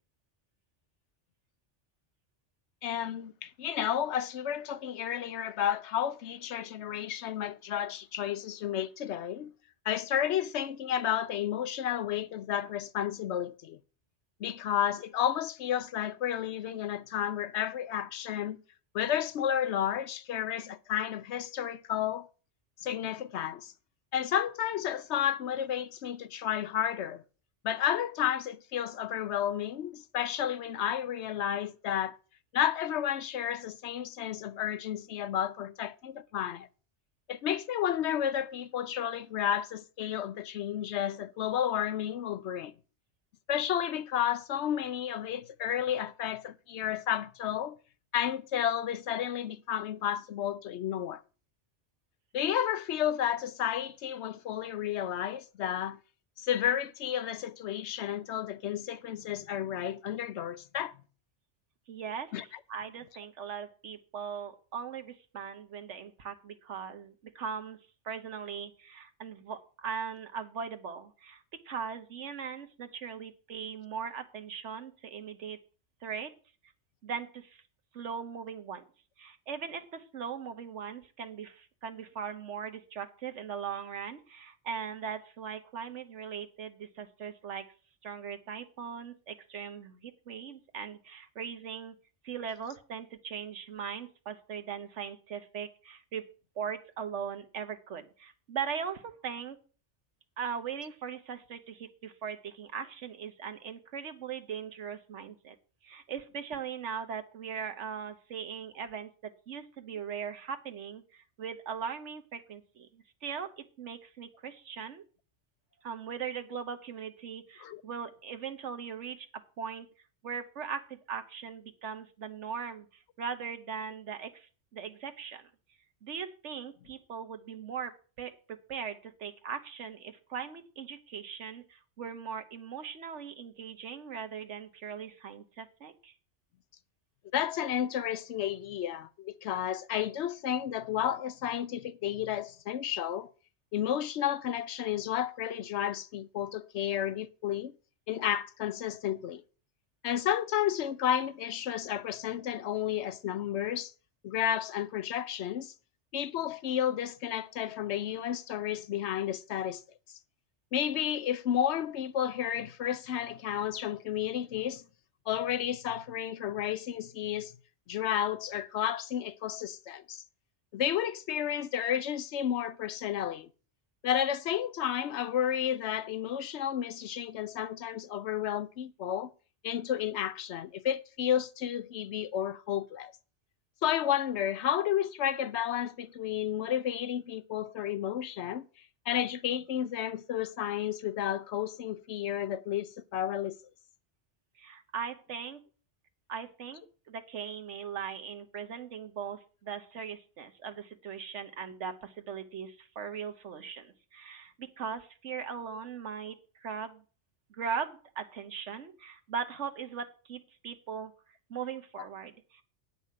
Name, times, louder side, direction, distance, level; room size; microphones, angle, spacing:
voice 1, 2.8-9.5 9.8-13.8 14.4-18.6 18.9-22.3 22.8-23.7 24.1-27.2 27.6-32.2 32.5-36.7 37.3-42.7 43.5-47.8 48.1-51.2 52.3-56.0 56.4-60.9 62.3-62.4 117.6-117.8 137.3-143.3 143.7-147.7 148.1-149.4 150.0-153.9 154.2-155.7 156.1-159.8 160.7-164.8 165.3-167.5 167.9-170.2 170.7-173.5 174.0-179.3 179.6-183.1 183.8-188.7 189.1-193.6, left 10 dB, 75° left, 0.9 m, -32 dB
voice 2, 61.9-62.3 62.7-67.8 68.0-75.6 76.0-76.3 77.0-77.6 77.9-78.8 79.2-87.6 88.0-91.9 92.2-96.2 96.6-99.6 100.4-105.5 105.8-109.1 109.5-115.0 115.8-119.3 119.6-119.9 120.2-122.9 123.2-125.5 126.0-127.9 128.2-128.4 128.7-136.1 194.6-195.6 196.3-207.0 207.5-211.1 211.5-212.6, right 7 dB, 85° right, 1.3 m, -39 dB
9.4 x 5.5 x 7.5 m
omnidirectional pair, 1.2 m